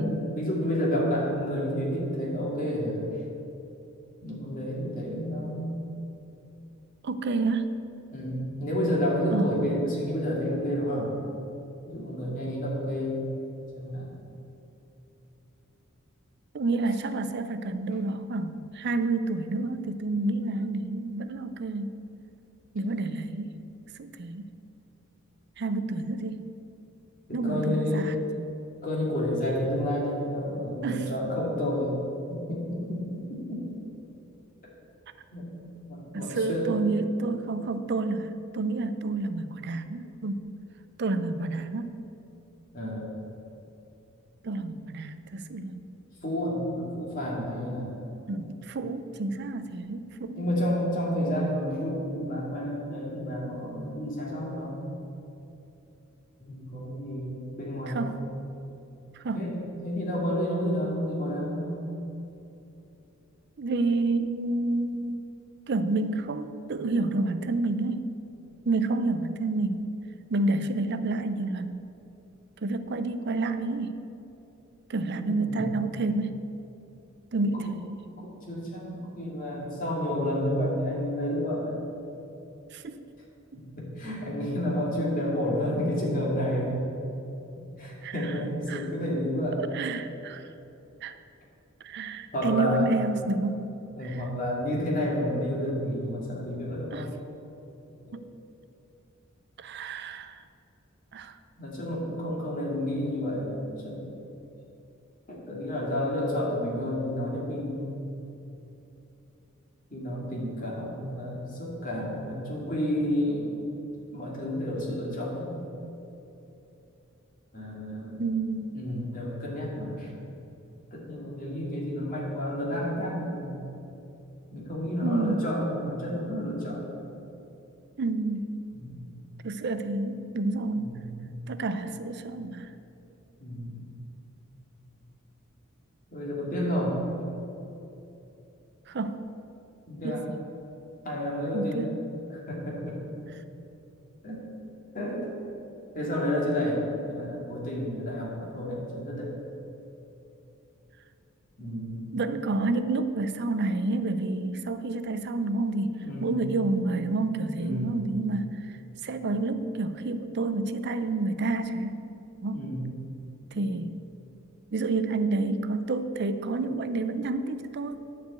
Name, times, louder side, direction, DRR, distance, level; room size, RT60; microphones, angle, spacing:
voice 1, 0.0-3.1 4.2-5.7 8.1-11.1 11.8-13.2 13.8-14.1 27.3-28.1 28.8-32.0 32.3-33.7 35.3-36.9 42.7-43.1 46.2-48.0 50.3-54.8 56.4-58.3 59.3-61.8 75.2-75.6 77.5-77.6 78.5-81.8 83.8-86.9 87.5-89.6 92.3-92.9 94.0-97.1 98.0-98.2 101.6-104.2 105.3-107.9 109.9-113.5 114.1-115.5 117.5-118.2 118.7-120.1 120.9-123.6 124.5-126.8 128.7-129.0 130.8-131.2 133.4-133.8 136.1-137.0 139.9-140.3 141.0-141.9 142.3-143.0 144.2-144.4 144.9-145.3 145.9-149.3 151.6-152.1 156.0-156.3 157.6-158.0 162.5-162.9, equal, 40° left, -3 dB, 2.3 m, -30 dB
voice 2, 7.0-7.7 9.3-9.5 16.5-21.9 22.7-23.5 24.0-24.4 25.6-26.5 27.3-28.5 30.8-31.1 36.1-40.5 41.0-42.0 44.4-45.9 48.3-50.5 57.9-58.2 59.2-59.5 63.6-65.2 65.7-68.1 68.7-69.9 70.3-71.8 72.6-74.0 74.9-76.4 77.3-78.0 82.7-83.0 88.0-88.1 88.7-88.9 89.6-90.5 91.0-91.2 91.8-93.7 94.0-94.2 96.9-97.1 98.1-98.2 99.6-100.4 101.1-101.4 118.2-118.7 125.0-125.4 128.0-128.5 129.4-130.9 131.5-132.7 138.9-139.2 140.0-140.4 141.5-141.9 152.1-158.6 159.0-162.0 162.4-162.7 163.5-164.0 164.7-168.0, right 3 dB, 55° right, 10 dB, 0.5 m, -29 dB
10.5 x 5.0 x 8.0 m, 2.9 s
head